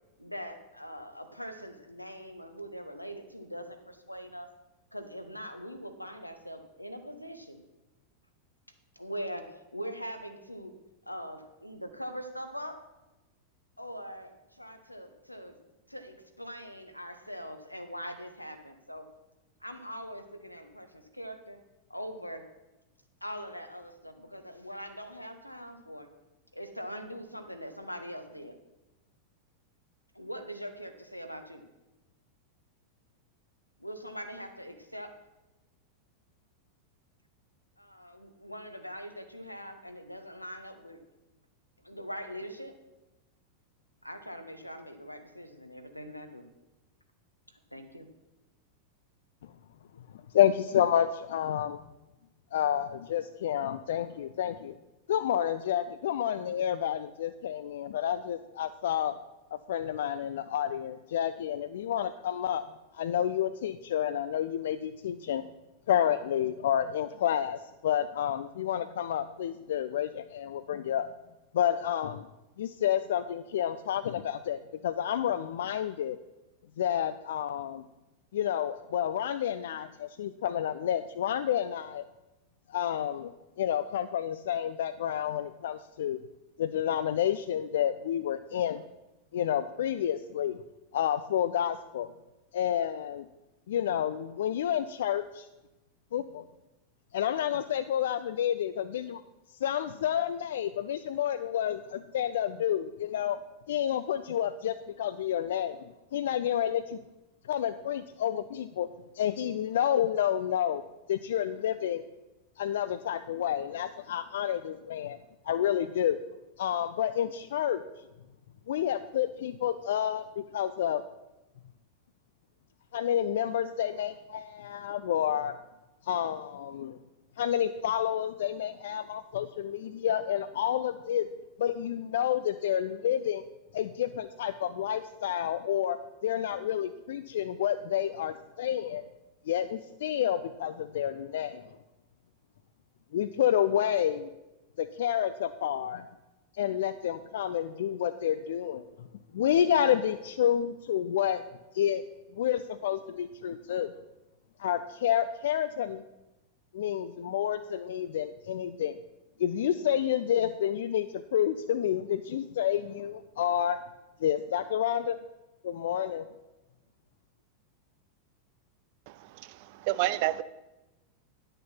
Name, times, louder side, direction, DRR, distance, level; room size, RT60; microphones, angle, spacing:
voice 1, 0.2-4.5 4.9-7.6 9.0-10.7 11.1-12.8 13.8-15.6 15.9-19.0 19.6-21.6 21.9-22.4 23.2-26.1 26.5-28.6 30.1-31.6 33.8-35.2 37.8-41.0 41.8-42.8 44.0-46.5 47.7-48.1, equal, 90° left, 7 dB, 1.0 m, -42 dB
voice 2, 50.3-51.8 52.5-54.7 55.1-59.1 59.7-62.6 62.9-65.4 65.9-71.1 71.5-72.3 72.6-76.2 76.8-77.8 78.3-82.0 82.7-83.3 83.6-86.2 86.6-88.8 89.3-90.6 90.9-92.1 92.5-93.3 93.7-95.5 96.1-96.4 97.1-99.2 99.6-103.4 103.7-105.8 106.1-107.0 107.4-108.9 109.1-110.8 111.1-112.1 112.6-115.2 115.5-116.2 116.6-117.8 118.7-121.0 122.9-125.6 126.0-127.0 127.4-131.3 131.6-133.4 133.7-139.0 139.5-141.8 143.1-144.3 144.8-146.1 146.5-149.1 149.3-151.4 151.7-152.0 152.3-153.9 154.6-156.0 156.7-159.0 159.4-163.8 164.2-165.2 165.6-166.3, left 10 dB, 60° left, 12 dB, 0.3 m, -29 dB
voice 3, 169.1-170.4, right 16 dB, 50° right, 16 dB, 0.5 m, -30 dB
10.0 x 6.6 x 5.9 m, 1.0 s
figure-of-eight pair, 90°, 0 cm